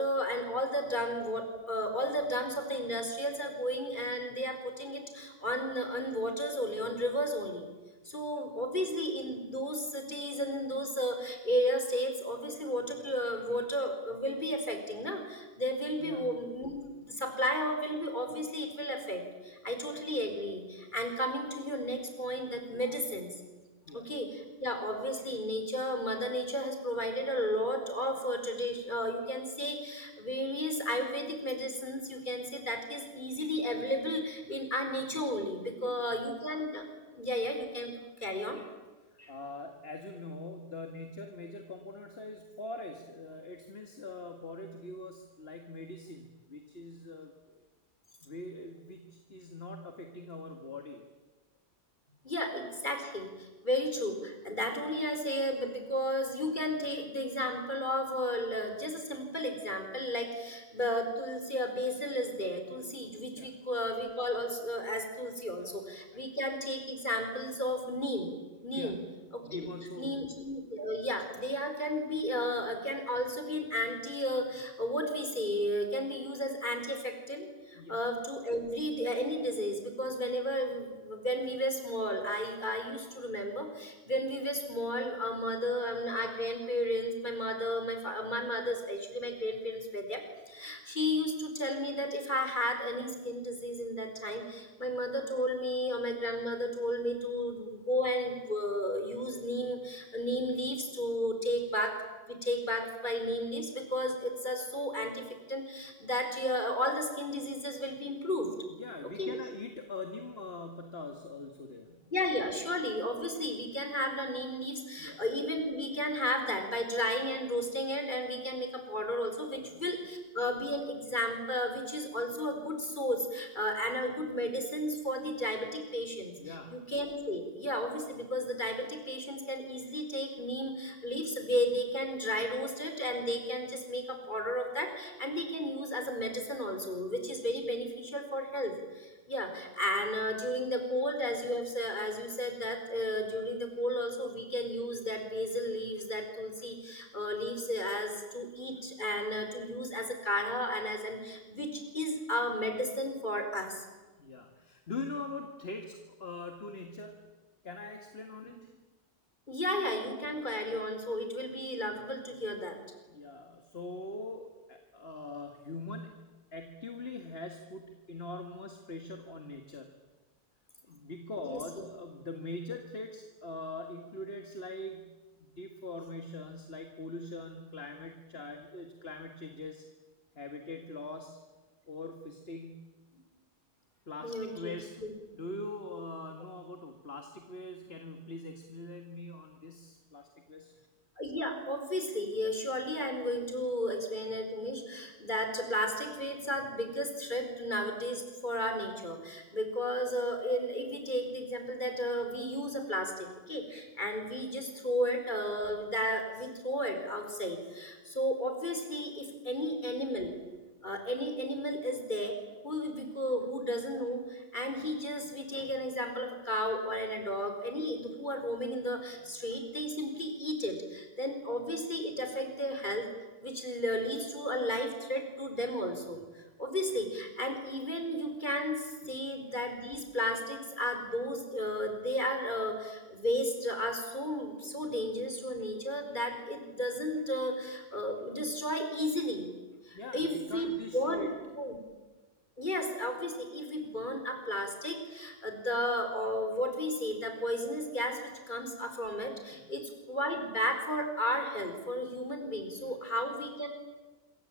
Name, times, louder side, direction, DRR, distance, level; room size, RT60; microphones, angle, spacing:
voice 1, 0.0-7.7 8.0-23.4 23.9-36.9 37.1-38.7 39.2-39.3 52.2-68.3 68.6-69.0 69.3-69.7 70.0-102.0 102.3-105.2 105.5-108.5 109.0-109.3 112.1-153.8 159.5-162.8 171.4-171.8 184.2-184.7 185.0-185.1 191.2-210.3 210.8-212.4 212.6-223.1 223.4-239.5 239.8-241.3 241.6-241.8 242.6-253.7, equal, 45° left, 5 dB, 4.9 m, -33 dB
voice 2, 16.0-16.3 23.9-24.1 35.8-36.1 39.1-47.6 48.2-51.1 63.3-63.5 65.6-65.7 66.1-66.2 68.7-69.2 69.4-70.2 77.7-78.0 108.8-112.0 115.0-115.2 119.6-119.8 126.4-126.8 154.2-157.2 157.6-158.7 163.1-166.3 166.5-169.9 170.9-175.1 175.5-179.9 180.4-181.4 181.9-182.9 184.1-185.0 185.3-190.7 219.2-219.3 239.9-241.3 249.5-249.7 252.8-252.9, left 2 dB, 65° left, 5 dB, 2.1 m, -43 dB
26.0 x 23.5 x 8.7 m, 1.2 s
omnidirectional pair, 1.1 m